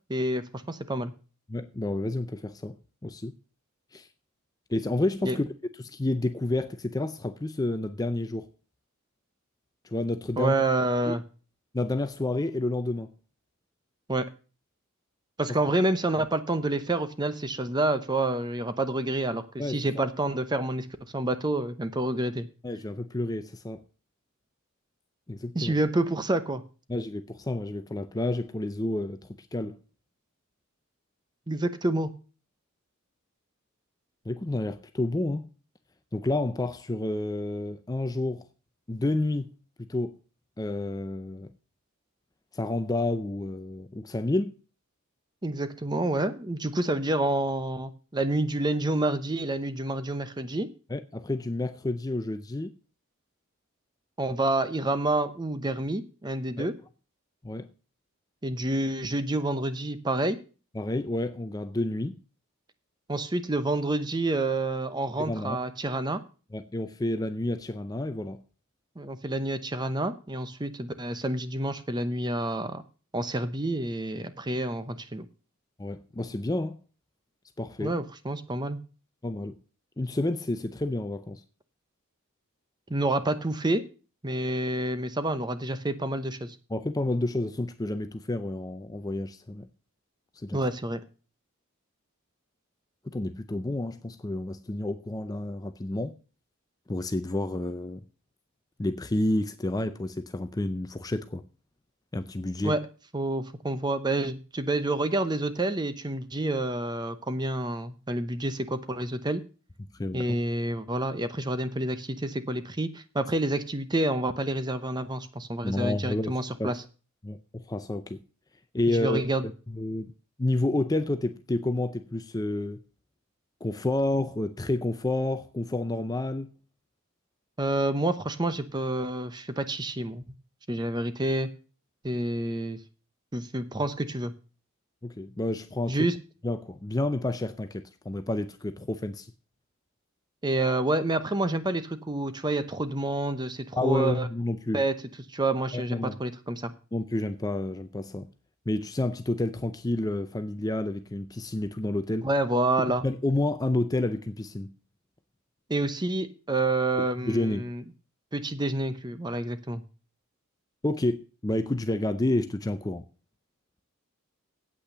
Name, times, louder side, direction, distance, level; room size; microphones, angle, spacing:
voice 1, 0.1-1.1 5.2-5.4 10.4-11.2 14.1-14.3 15.4-20.9 21.1-22.5 25.5-26.6 31.5-32.1 45.4-50.7 54.2-56.7 58.4-60.4 63.1-66.2 69.0-72.8 73.1-75.3 77.8-78.8 82.9-83.8 84.2-86.6 90.5-91.0 102.6-102.8 103.1-109.4 110.1-116.8 118.9-119.5 127.6-130.2 130.7-131.5 132.0-132.8 133.3-134.3 135.9-136.1 140.4-144.3 144.7-144.9 145.3-146.7 152.2-153.0 155.7-157.8 158.3-159.8, right 2 dB, 20° right, 0.8 m, -28 dB
voice 2, 1.5-2.8 3.0-3.3 3.9-4.1 4.7-5.5 5.8-8.5 9.8-10.6 11.0-11.1 11.7-13.1 19.6-20.1 22.6-23.8 25.3-25.7 26.9-29.8 34.3-35.5 36.1-38.5 38.9-40.1 40.6-41.5 42.5-44.6 50.9-52.7 56.6-56.7 57.4-57.7 60.7-62.2 65.2-65.6 66.5-68.4 75.8-76.8 77.6-77.9 79.2-79.6 80.0-81.4 86.7-89.7 90.4-90.6 93.0-96.2 96.9-98.0 98.8-101.4 102.1-102.8 110.0-110.4 115.6-116.3 116.6-116.7 117.2-118.2 118.7-119.2 119.7-120.1 120.4-122.8 123.6-126.5 135.0-136.0 136.4-139.3 143.8-144.8 145.7-146.2 146.9-148.3 148.7-152.3 153.0-154.7 157.3-157.7 160.8-163.0, left 2 dB, 15° left, 0.5 m, -30 dB
8.6 x 8.5 x 6.6 m
head